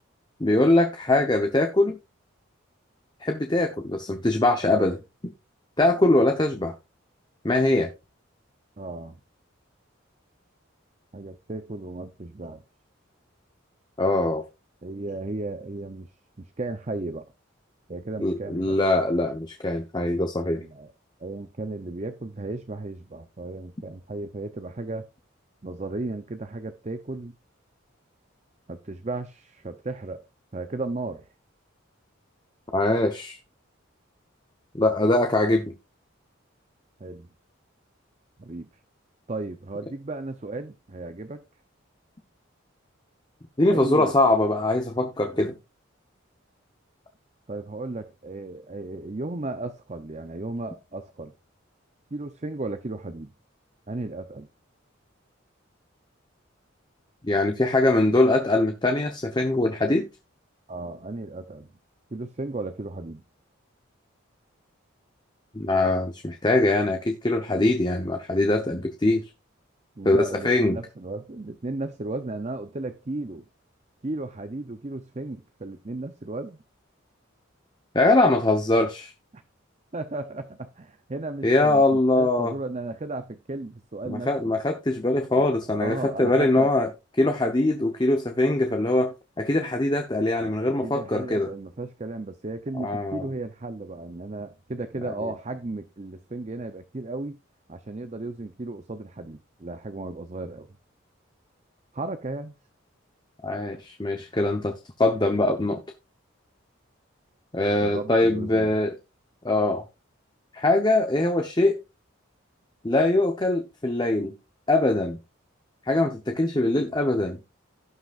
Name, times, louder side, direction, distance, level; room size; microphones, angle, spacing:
voice 1, 0.4-2.0 3.2-5.0 5.8-6.7 7.4-7.9 14.0-14.4 18.2-20.6 32.7-33.4 34.7-35.7 43.6-45.6 57.2-60.1 65.5-69.2 70.0-70.8 77.9-79.1 81.4-82.5 84.0-86.9 87.2-91.5 92.8-93.2 103.4-105.8 107.5-108.9 109.4-109.8 110.5-111.8 112.8-114.3 114.7-115.2 115.9-117.4, left 2 dB, 20° left, 0.9 m, -22 dB
voice 2, 8.8-9.2 11.1-12.6 14.8-17.3 17.9-18.8 20.6-20.9 21.2-25.1 25.6-27.3 28.7-30.2 30.5-31.3 37.0-37.3 38.4-38.7 39.3-41.4 43.7-44.2 47.5-51.3 52.1-53.3 53.9-54.5 60.7-61.7 62.1-63.2 70.0-73.5 74.0-76.6 79.3-79.4 79.9-84.5 85.3-86.7 90.4-97.4 97.7-100.7 101.9-102.5 107.8-108.8, right 2 dB, 35° right, 0.6 m, -35 dB
17.0 x 6.0 x 2.5 m
head